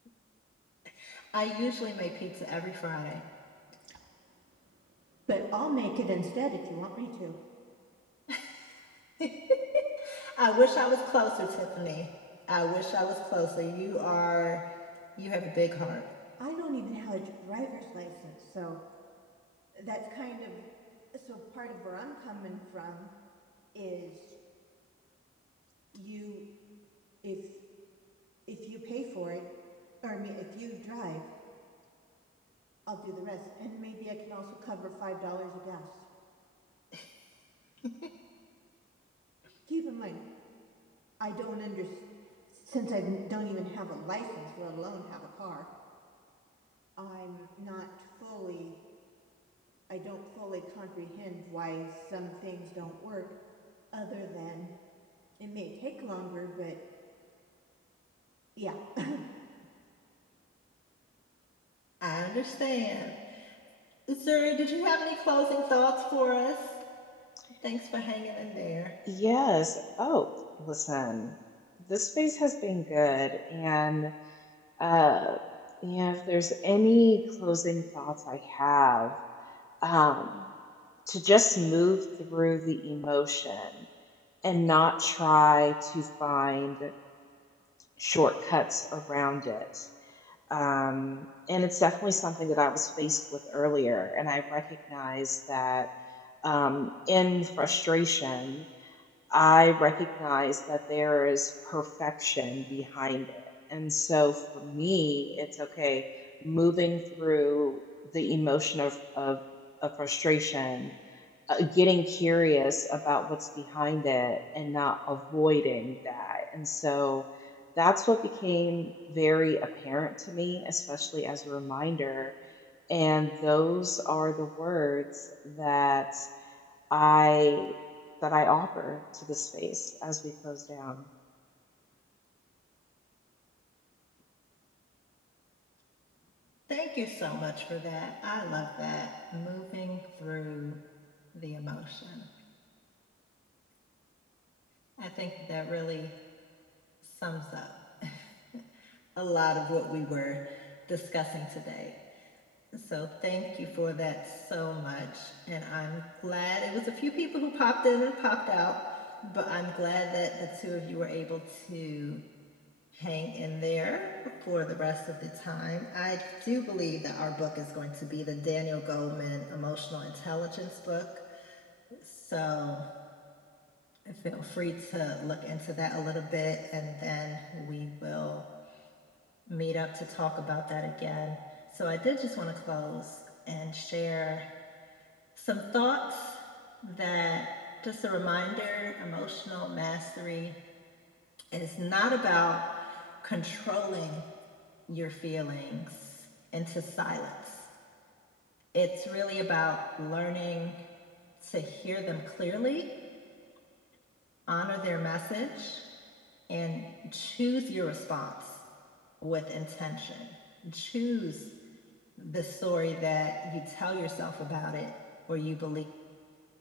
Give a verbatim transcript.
I usually make pizza every Friday. But I'll make it instead if you want me to. I wish I was closer, Tiffany. I wish I was closer. You are, you have a big heart. I don't even have a driver's license, so that's kind of, so part of where I'm coming from is you, if, if you pay for it, or I mean, if you drive, I'll do the rest. And maybe I can also cover five dollars of gas. Keep in mind, I don't understand, since I don't even have a license, let alone have a car, I'm not fully, I don't fully comprehend why some things don't work, other than it may take longer, but yeah. I understand. Zuri, did you have any closing thoughts for us? Thanks for hanging in there. Yes. Oh, listen, this space has been good. And uh, yeah, if there's any closing thoughts I have, um, to just move through the emotion and not try to find shortcuts around it. Um, and it's definitely something that I was faced with earlier. And I recognize that um, in frustration, I recognize that there is perfection behind it. And so for me, it's okay, moving through the emotion of, of, of frustration, uh, getting curious about what's behind it and not avoiding that. And so that's what became very apparent to me, especially as a reminder. And those are the words that I that I offer to the space as we close down. Thank you so much for that. I love that. Moving through the emotion. I think that really sums up a lot of what we were discussing today. So thank you for that so much. And I'm glad it was a few people who popped in and popped out, but I'm glad that the two of you were able to hang in there for the rest of the time. I do believe that our book is going to be the Daniel Goleman Emotional Intelligence book. So feel free to look into that a little bit, and then we will meet up to talk about that again. So I did just want to close and share some thoughts that, just a reminder, emotional mastery is not about controlling your feelings into silence. It's really about learning to hear them clearly, honor their message, and choose your response with intention. Choose the story that you tell yourself about it or you believe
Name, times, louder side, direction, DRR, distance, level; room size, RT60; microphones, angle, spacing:
voice 1, 1.0-3.2 8.3-8.5 9.2-12.1 12.5-14.6 15.2-16.0 36.9-37.0 37.8-37.9 62.0-63.1 64.1-66.6 67.6-68.9 136.7-140.8 141.3-142.3 145.0-146.1 147.2-147.7 148.0-148.3 149.2-150.4 150.9-151.9 152.9-158.8 159.2-162.2 162.9-164.1 164.5-171.1 171.9-172.0 172.3-172.9 174.1-178.5 179.5-181.4 181.8-183.1 183.5-184.5 185.4-186.4 186.8-187.5 187.8-190.5 191.5-192.6 192.9-193.0 193.2-194.2 194.9-195.9 196.5-197.3 198.7-200.7 201.4-202.9 204.5-205.8 206.5-208.3 209.2-210.3 210.6-211.4 212.2-214.9 215.3-215.8, left 2 dB, 55° left, -1 dB, 0.7 m, -32 dB
voice 2, 5.3-7.4 16.4-18.8 19.7-20.6 21.1-23.1 23.7-24.2 25.9-26.4 27.2-27.4 28.5-29.4 30.0-31.2 32.9-35.9 39.5-40.2 41.2-42.0 42.7-45.7 47.0-48.7 49.9-53.3 53.9-54.7 55.4-56.8 58.6-59.2, right 2 dB, 65° right, -2 dB, 0.9 m, -38 dB
voice 3, 69.1-70.3 70.6-71.3 71.9-74.1 74.8-75.4 75.8-79.1 79.8-80.5 81.1-83.8 84.4-86.9 88.0-89.9 90.5-94.6 94.9-95.9 96.4-98.6 99.3-103.4 103.7-106.0 106.4-107.8 108.1-109.4 109.8-110.9 111.5-117.2 117.8-122.3 122.9-125.1 125.4-126.3 126.9-127.7 128.2-129.0 129.3-131.0, left 2 dB, 15° left, 11 dB, 0.3 m, -27 dB
28.5 x 15.5 x 2.3 m, 2.4 s
head